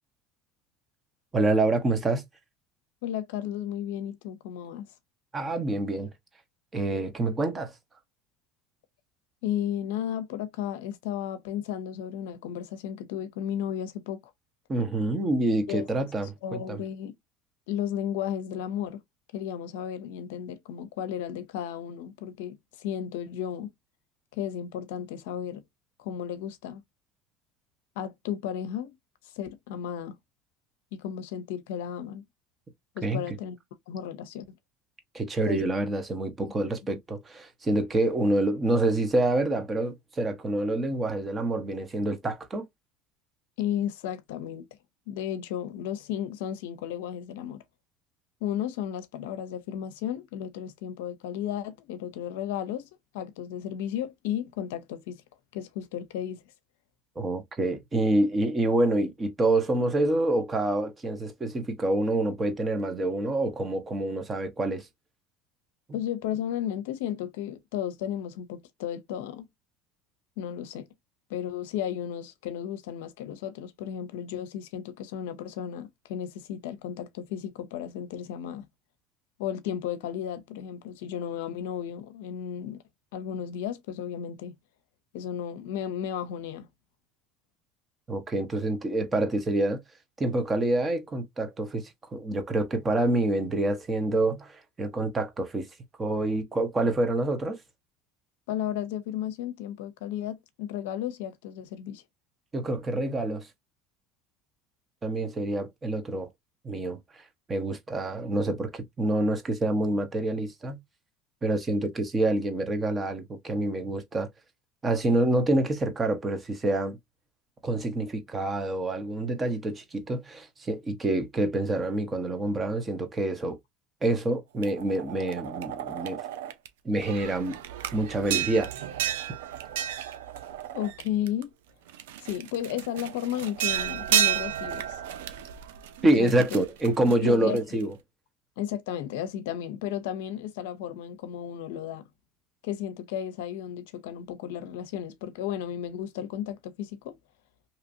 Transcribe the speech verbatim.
Hola Laura, ¿cómo estás? Hola Carlos, muy bien. ¿Y tú cómo vas? Ah, bien, bien. Eh, ¿qué me cuentas? Eh, nada, por acá estaba pensando sobre una conversación que tuve con mi novio hace poco, Ujú, ¿y de qué que fue trata? Cuéntame. sobre los lenguajes del amor. Queríamos saber y entender cómo cuál era el de cada uno, porque siento yo que es importante saber cómo le gusta a tu pareja ser amada y cómo sentir que la aman, pues ¿Qué? para ¿Qué, tener una mejor relación. qué chévere? Yo Entonces, la verdad sé muy poco al respecto. Siento que uno de los, no sé si sea verdad, pero ¿será que uno de los lenguajes del amor viene siendo el tacto? exactamente. De hecho, los cin- son cinco lenguajes del amor. Uno son las palabras de afirmación, el otro es tiempo de calidad, el otro es regalos, actos de servicio y contacto físico, que es justo el que dices. Ok, y, y, y bueno, ¿y, y todos somos esos o cada quien se especifica uno? ¿Uno puede tener más de uno o cómo, cómo uno sabe cuál es? Pues yo personalmente siento que todos tenemos un poquito de todo, no lo sé, pero sí hay unos que nos gustan más que los otros. Por ejemplo, yo sí siento que soy una persona que necesita el contacto físico para sentirse amada. O el tiempo de calidad, por ejemplo. Si yo no veo a mi novio en algunos días, pues obviamente eso no me, me bajonea. Ok, entonces enti- eh, para ti sería tiempo de calidad y contacto físico. Yo creo que para mí vendría siendo el contacto físico. ¿Y cu- cuáles fueron los otros? Palabras de afirmación, tiempo de calidad, regalos y actos de servicio. Yo creo que regalos también sería el otro mío. Me gusta, no sé por qué, no, no es que sea muy materialista, pero siento que si alguien me regala algo que a mí me gusta, así no, no tiene que ser caro, pero si sea con significado o algún detallito chiquito si- y que, que pensaron a mí cuando lo compraron, siento que eso, eso me, me, me, me, me genera mucha felicidad. Ok, sí, pues esa es la forma en que tú lo recibes. O Sí, sea, si tú exacto, en cómo yo lo desde recibo. exactamente, así también, pero también está la forma en cómo uno lo da, que siento que ahí es ahí donde chocan un poco las relaciones, porque bueno, a mí me gusta el contacto físico,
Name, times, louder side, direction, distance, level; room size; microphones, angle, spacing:
voice 1, 1.3-2.2 5.3-6.1 6.7-7.7 14.7-16.8 33.0-33.3 35.1-42.7 57.2-64.9 88.1-89.8 90.2-95.7 96.0-97.6 102.5-103.5 105.0-106.3 106.6-110.8 111.4-114.3 114.8-117.0 117.6-123.6 124.0-126.2 126.8-127.6 127.9-128.7 136.0-137.9, right 2 dB, 25° right, 0.9 m, -27 dB
voice 2, 3.0-4.9 9.4-14.2 15.7-15.9 16.4-17.1 17.7-19.0 19.3-23.7 24.3-25.6 26.0-26.8 28.0-29.0 29.2-30.2 30.9-32.2 32.9-33.6 33.9-34.4 35.5-35.6 43.6-44.7 45.1-47.6 48.4-52.9 53.1-55.2 55.5-56.4 65.9-69.5 70.4-70.8 71.3-78.7 79.4-82.8 83.1-84.6 85.1-86.7 98.5-102.0 130.7-131.5 132.2-135.0 136.2-136.6 137.2-137.6 138.6-142.1 142.6-147.2, left 10 dB, 80° left, 0.5 m, -34 dB
sound 1, 124.6-126.7 127.0-131.4 131.9-137.8, right 10 dB, 85° right, 0.4 m, -32 dB
2.9 x 2.4 x 2.6 m
supercardioid pair, 95°, 0 cm